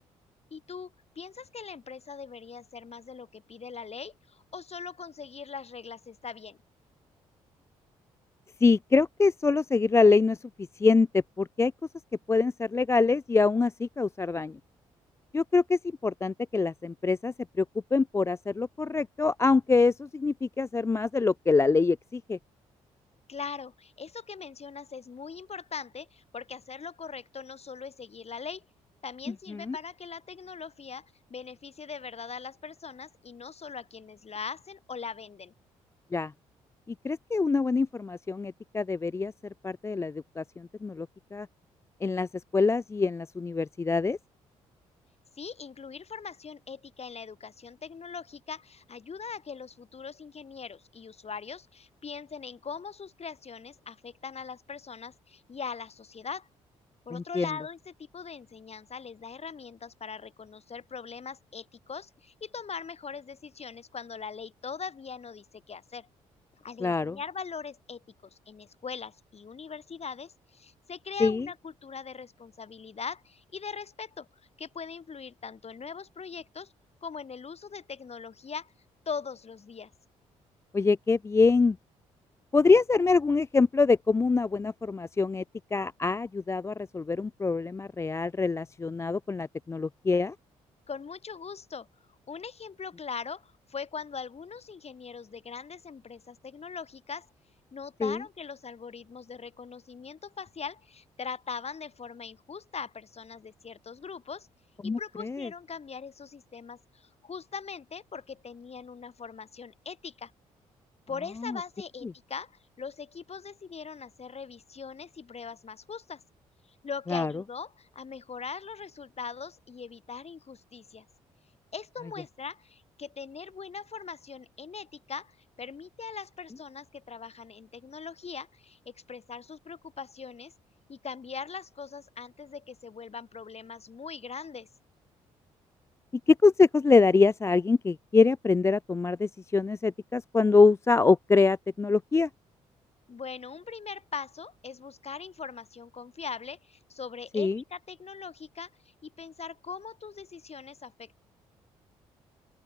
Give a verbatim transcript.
¿Y tú piensas que la empresa debería hacer más de lo que pide la ley o solo conseguir las reglas está bien? Sí, creo que solo seguir la ley no es suficiente porque hay cosas que pueden ser legales y aún así causar daño. Yo creo que es importante que las empresas se preocupen por hacer lo correcto, aunque eso signifique hacer más de lo que la ley exige. Claro, eso que mencionas es muy importante porque hacer lo correcto no solo es seguir la ley, también sirve Ujú. para que la tecnología beneficie de verdad a las personas y no solo a quienes la hacen o la venden. Ya. ¿Y crees que una buena información ética debería ser parte de la educación tecnológica en las escuelas y en las universidades? Sí, incluir formación ética en la educación tecnológica ayuda a que los futuros ingenieros y usuarios piensen en cómo sus creaciones afectan a las personas y a la sociedad. Por otro Entiendo. lado, este tipo de enseñanza les da herramientas para reconocer problemas éticos y tomar mejores decisiones cuando la ley todavía no dice qué hacer. Al Claro. enseñar valores éticos en escuelas y universidades, se crea Sí. una cultura de responsabilidad y de respeto que puede influir tanto en nuevos proyectos como en el uso de tecnología todos los días. Oye, qué bien. ¿Podrías darme algún ejemplo de cómo una buena formación ética ha ayudado a resolver un problema real relacionado con la tecnología? Con mucho gusto. Un ejemplo claro fue cuando algunos ingenieros de grandes empresas tecnológicas Sí. notaron que los algoritmos de reconocimiento facial trataban de forma injusta a personas de ciertos grupos y ¿Cómo crees? propusieron cambiar esos sistemas justamente porque tenían una formación ética. Por esa Ah, base okey. ética, los equipos decidieron hacer revisiones y pruebas más justas, lo que Claro. ayudó a mejorar los resultados y evitar injusticias. Esto Vaya. muestra que tener buena formación en ética permite a las personas que trabajan en tecnología expresar sus preocupaciones y cambiar las cosas antes de que se vuelvan problemas muy grandes. ¿Y qué consejos le darías a alguien que quiere aprender a tomar decisiones éticas cuando usa o crea tecnología? Bueno, un primer paso es buscar información confiable sobre Sí. ética tecnológica y pensar cómo tus decisiones afectan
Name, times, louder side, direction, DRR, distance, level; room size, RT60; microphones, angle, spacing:
voice 1, 0.5-0.9 1.2-6.6 23.3-28.7 29.0-35.5 45.4-56.5 57.1-66.1 66.6-74.3 74.6-76.7 77.0-78.7 79.1-79.9 90.9-91.9 92.3-97.3 97.7-104.5 104.8-110.3 111.1-116.2 116.8-121.1 121.7-130.5 130.9-134.7 143.1-148.7 149.0-151.2, left 5 dB, 40° left, 7.3 m, -41 dB
voice 2, 8.6-10.4 10.8-11.7 12.3-14.6 15.3-17.7 17.9-22.4 29.5-29.8 36.1-36.3 37.0-39.3 39.6-41.1 41.3-41.5 42.0-44.2 57.1-57.5 66.8-67.2 71.2-71.5 80.7-81.8 82.5-85.4 85.7-90.3 98.0-98.2 104.8-105.5 111.5-111.6 117.1-117.3 136.3-142.3 147.3-147.6, left 4 dB, 15° left, 0.4 m, -24 dB
open air
figure-of-eight pair, 40°, 16 cm